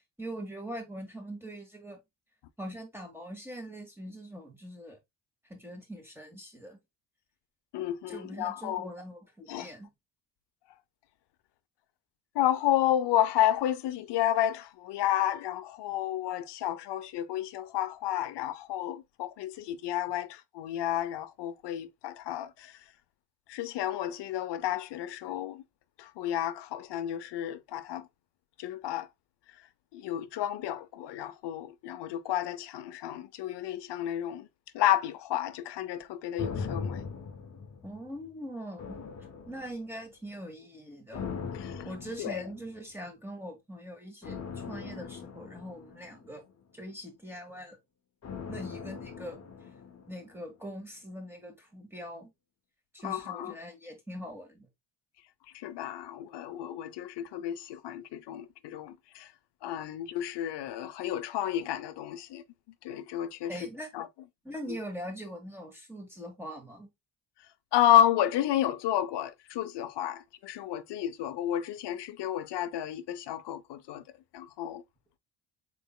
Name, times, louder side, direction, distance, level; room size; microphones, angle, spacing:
voice 1, 0.2-2.0 2.6-5.0 5.5-6.8 8.1-9.9 37.8-41.3 41.8-46.4 46.7-47.8 48.5-49.4 50.1-52.3 52.9-54.7 63.5-63.9 64.4-66.9, equal, 5° right, 1.4 m, -42 dB
voice 2, 7.7-8.9 9.5-9.7 12.3-22.7 23.5-25.6 26.0-28.1 28.6-29.1 29.9-34.5 34.7-37.0 41.6-41.9 42.2-42.4 53.0-53.5 55.5-59.3 59.6-62.4 62.8-63.5 63.9-64.1 67.7-74.0 74.3-74.8, left 12 dB, 65° left, 0.7 m, -31 dB
sound 1, 36.4-38.3 38.8-40.0 41.1-42.8 44.2-46.6 48.2-50.4 50.7-50.8, left 6 dB, 35° left, 0.8 m, -40 dB
4.2 x 3.6 x 2.2 m
cardioid pair, 100°, 44 cm